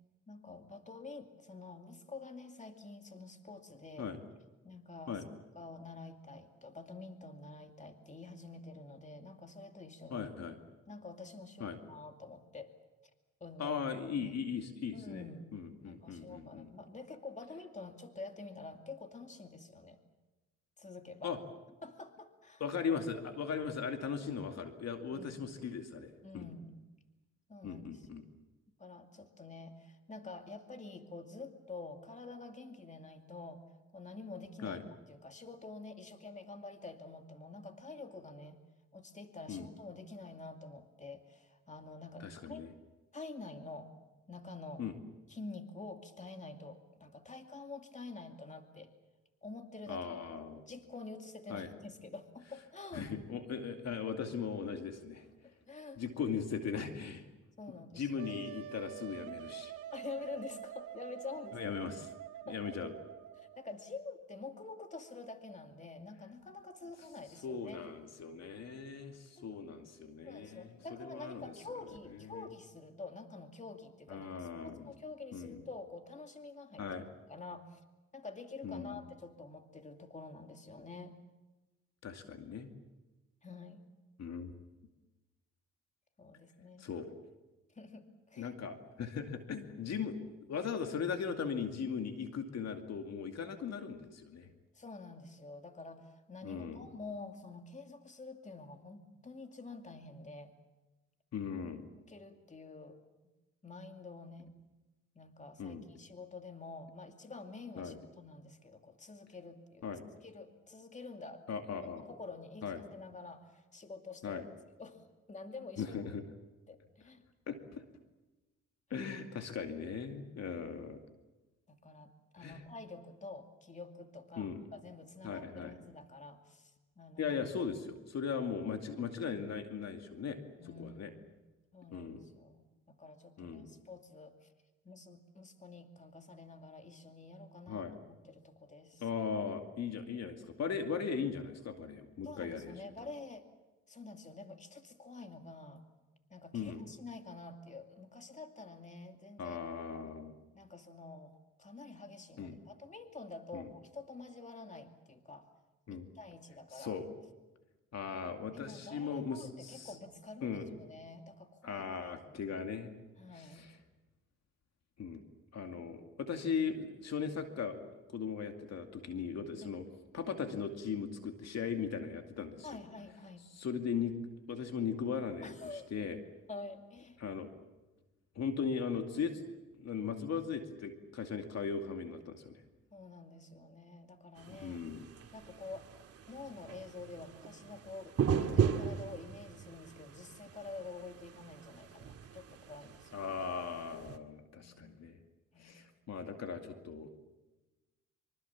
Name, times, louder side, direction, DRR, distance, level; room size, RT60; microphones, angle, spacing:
voice 1, 0.3-4.1 4.6-5.2 5.5-10.3 10.9-12.7 13.4-13.8 14.2-14.3 14.9-15.5 15.8-20.0 20.8-21.4 21.8-22.6 25.1-25.4 26.2-26.8 27.5-28.1 28.8-33.6 33.9-34.8 35.1-38.6 38.9-42.7 43.1-43.9 44.3-44.8 45.3-48.9 49.4-50.1 50.5-53.0 55.4-56.0 57.6-58.1 59.9-61.8 62.5-62.6 63.4-67.8 69.4-69.5 70.2-76.9 77.3-77.8 78.1-81.1 83.4-83.8 86.2-86.9 87.7-88.5 94.7-100.5 102.0-103.0 103.6-104.5 105.2-109.9 110.2-114.4 114.8-115.8 116.7-117.2 120.5-120.6 121.7-127.4 130.6-131.4 131.7-134.5 134.8-139.0 142.2-143.5 143.9-145.8 146.3-149.6 149.9-150.0 150.5-155.5 155.9-157.0 158.5-161.8 162.2-162.6 163.2-163.6 169.6-169.7 172.6-173.4 175.4-175.9 176.5-177.2 182.9-184.8 185.3-185.9 186.3-193.2 194.6-194.9 195.5-195.8, left 3 dB, 25° left, 6 dB, 2.5 m, -48 dB
voice 2, 10.1-10.6 11.6-11.8 13.6-16.7 21.2-21.4 22.6-26.5 27.6-28.3 34.6-34.8 39.5-39.7 42.2-42.7 44.8-45.0 49.9-50.6 51.5-51.7 52.9-55.3 56.0-57.3 58.0-59.7 61.5-62.1 62.5-62.9 67.4-71.5 72.2-72.5 74.1-74.9 75.3-75.6 76.8-77.1 78.6-79.0 82.0-82.7 84.2-84.5 86.8-87.1 88.4-94.5 96.4-96.9 101.3-101.9 105.6-105.9 107.8-108.0 109.8-110.1 111.5-112.0 112.6-112.8 114.2-114.4 115.8-116.2 117.5-117.8 118.9-121.0 122.4-122.6 124.4-124.6 125.2-125.7 127.2-130.4 130.6-131.1 131.9-132.2 133.4-133.7 137.7-138.0 139.0-142.8 146.5-146.8 149.4-150.4 152.4-152.6 153.5-153.7 155.9-156.1 156.7-157.1 157.9-159.9 160.4-160.7 161.6-162.9 163.3-163.8 165.0-165.2 165.5-167.8 168.1-169.8 170.1-172.8 173.6-174.2 174.5-176.2 177.2-177.5 178.4-179.4 179.8-182.6 184.5-185.0 193.1-195.2 195.6-197.1, left 6 dB, 60° left, 6 dB, 2.4 m, -38 dB
Wind instrument woodwind instrument, 58.2-63.7, right 11 dB, 90° right, 1.8 m, -47 dB
sound 1, 184.4-194.2, right 7 dB, 50° right, 2.1 m, -38 dB
25.5 x 24.5 x 7.3 m, 1.1 s
cardioid pair, 90°, 30 cm